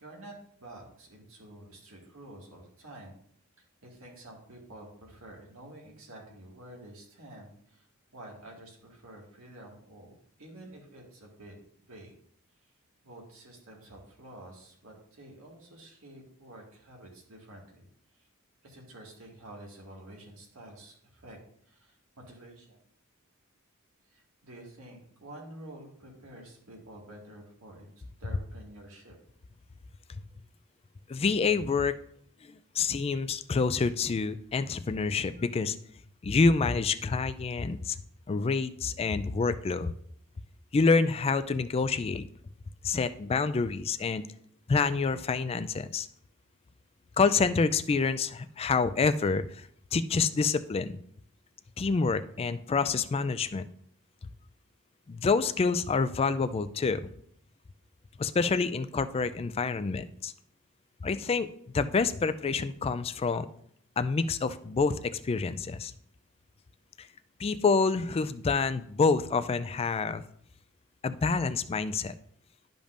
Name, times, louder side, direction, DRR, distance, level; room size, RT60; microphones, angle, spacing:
voice 1, 0.0-3.2 3.8-7.9 8.1-11.6 11.8-12.2 12.6-12.7 13.0-17.9 18.1-18.3 18.6-21.4 21.7-22.8 24.0-27.9 28.2-29.2, right 1 dB, 70° right, -1 dB, 1.9 m, -49 dB
voice 2, 31.1-31.9 32.4-35.8 36.2-38.0 38.3-39.9 40.7-42.3 42.8-44.3 44.7-46.1 47.2-51.0 51.8-53.7 55.1-57.0 58.2-60.3 61.0-63.5 64.0-65.9 67.4-70.2 71.0-72.1, left 4 dB, 25° left, 12 dB, 0.3 m, -27 dB
11.5 x 5.2 x 2.5 m, 0.64 s
head